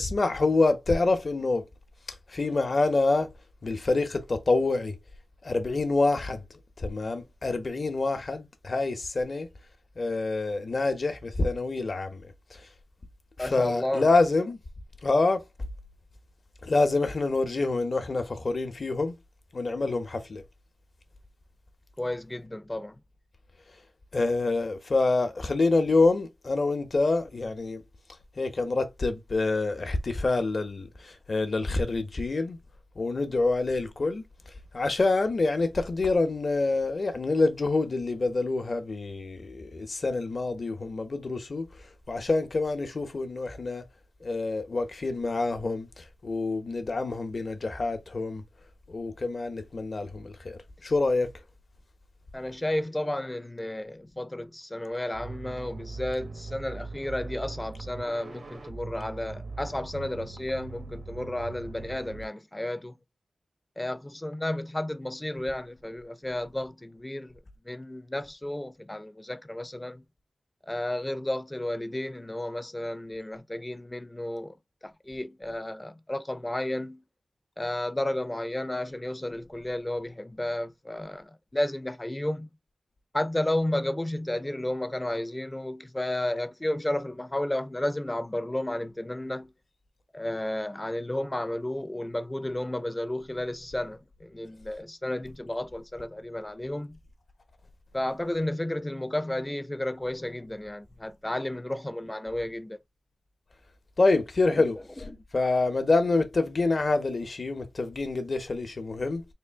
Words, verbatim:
اسمع، هو بتعرف انه في معانا بالفريق التطوعي أربعين واحد، تمام، أربعين واحد هاي السنة آه ناجح بالثانوية العامة. فلازم اه لازم احنا نورجيهم انه احنا فخورين فيهم ونعملهم حفلة. كويس جدا طبعا. آه فخلينا اليوم انا وانت يعني هيك نرتب آه احتفال لل آه للخريجين وندعو عليه الكل، عشان يعني تقديرا آه يعني للجهود اللي بذلوها بالسنة الماضية وهم بدرسوا، وعشان كمان يشوفوا انه احنا آه واقفين معاهم وبندعمهم بنجاحاتهم، وكمان نتمنى لهم الخير. شو رأيك؟ أنا شايف طبعا إن فترة الثانوية العامة وبالذات السنة الأخيرة دي أصعب سنة ممكن تمر على أصعب سنة دراسية ممكن تمر على البني آدم يعني في حياته، آه، خصوصا إنها بتحدد مصيره يعني، فبيبقى فيها ضغط كبير من نفسه في على المذاكرة مثلا، آه، غير ضغط الوالدين إن هو مثلا محتاجين منه تحقيق آه، رقم معين، آه، درجة معينة عشان يوصل للكلية اللي هو بيحبها، فلازم نحييهم حتى لو ما جابوش التقدير اللي هم كانوا عايزينه. كفاية يكفيهم شرف المحاولة، واحنا لازم نعبر لهم عن امتناننا آه، عن اللي هم عملوه والمجهود اللي هم بذلوه خلال السنة، لأن السنة دي بتبقى أطول سنة تقريبا عليهم. فأعتقد إن فكرة المكافأة دي فكرة كويسة جدا، يعني هتعلي من روحهم المعنوية جدا. طيب كثير حلو. فمدامنا متفقين على هذا الاشي ومتفقين قديش هالاشي مهم،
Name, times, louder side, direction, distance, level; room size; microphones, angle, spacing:
voice 1, 0.0-1.7 2.3-3.3 3.6-5.0 5.4-6.4 6.8-9.5 10.0-12.2 12.5-12.6 13.4-14.6 15.0-15.4 16.6-19.1 19.5-20.4 24.1-27.8 28.4-32.6 33.0-34.2 34.7-41.7 42.1-43.8 44.2-48.4 48.9-51.3 104.0-104.8 105.3-109.2, left 3 dB, 60° left, 0.8 m, -26 dB
voice 2, 13.4-14.1 22.0-23.0 52.3-63.0 63.8-70.0 70.6-74.5 74.8-77.0 77.6-82.5 83.1-89.5 90.1-97.0 97.9-102.8 104.5-104.7 105.0-105.2, left 1 dB, 20° left, 0.4 m, -32 dB
sound 1, 55.1-62.2, right 3 dB, 80° right, 0.9 m, -41 dB
3.7 x 2.4 x 3.4 m
wide cardioid pair, 60°, 0 cm